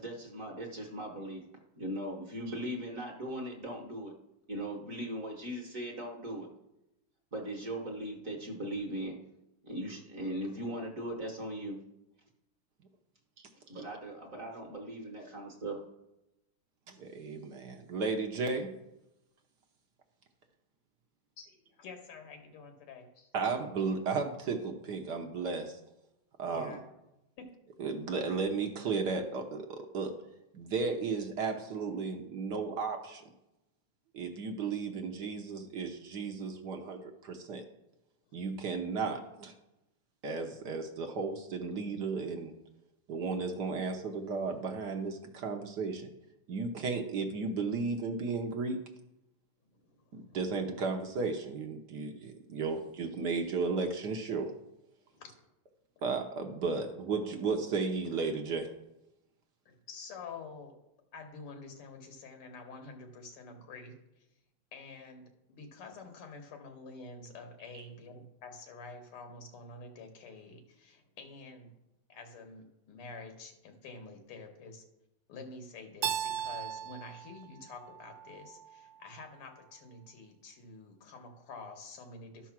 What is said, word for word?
That's just my that's just my belief. You know, if you believe in not doing it, don't do it. You know, believe in what Jesus said, don't do it. But it's your belief that you believe in, and you sh- and if you want to do it, that's on you. But I do, but I don't believe in that kind of stuff. Amen. Lady J. Yes, sir. How you doing today? I'm bl- I'm tickled pink. I'm blessed. Um, yeah. let, let me clear that up. There is absolutely no option. If you believe in Jesus, it's Jesus one hundred percent. You cannot, as as the host and leader and the one that's going to answer the God behind this conversation, you can't, if you believe in being Greek, this ain't the conversation. You you you you've made your election sure. Uh, but what what say ye, Lady J? So I do understand what you're saying, and I one hundred percent agree. And because I'm coming from a lens of a being a pastor, right, for almost going on a decade, and as a marriage and family therapist, let me say this, because when I hear you talk about this, I have an opportunity to come across so many different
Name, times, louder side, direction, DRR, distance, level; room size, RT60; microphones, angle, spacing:
voice 1, 0.0-1.4 1.8-4.1 4.5-6.5 7.3-9.1 9.6-11.8 13.7-15.8, right 1 dB, 45° right, 0 dB, 1.5 m, -39 dB
voice 2, 16.9-18.7 23.3-25.8 26.4-26.8 27.8-30.1 30.5-33.2 34.1-37.6 38.3-39.5 40.2-42.5 43.1-46.1 46.5-48.8 50.1-54.5 56.0-58.7 67.7-67.8, right 4 dB, 60° right, 3 dB, 1.2 m, -34 dB
voice 3, 21.4-23.3 26.5-26.8 27.4-27.5 38.3-38.4 49.8-50.4 55.1-55.5 59.7-60.7 61.1-64.3 64.7-71.7 72.1-74.8 75.3-82.5, left 3 dB, 90° left, 4 dB, 2.3 m, -48 dB
Keyboard (musical), 76.0-78.8, right 10 dB, 80° right, 1.5 m, -38 dB
12.5 x 4.7 x 5.9 m, 0.91 s
omnidirectional pair, 2.4 m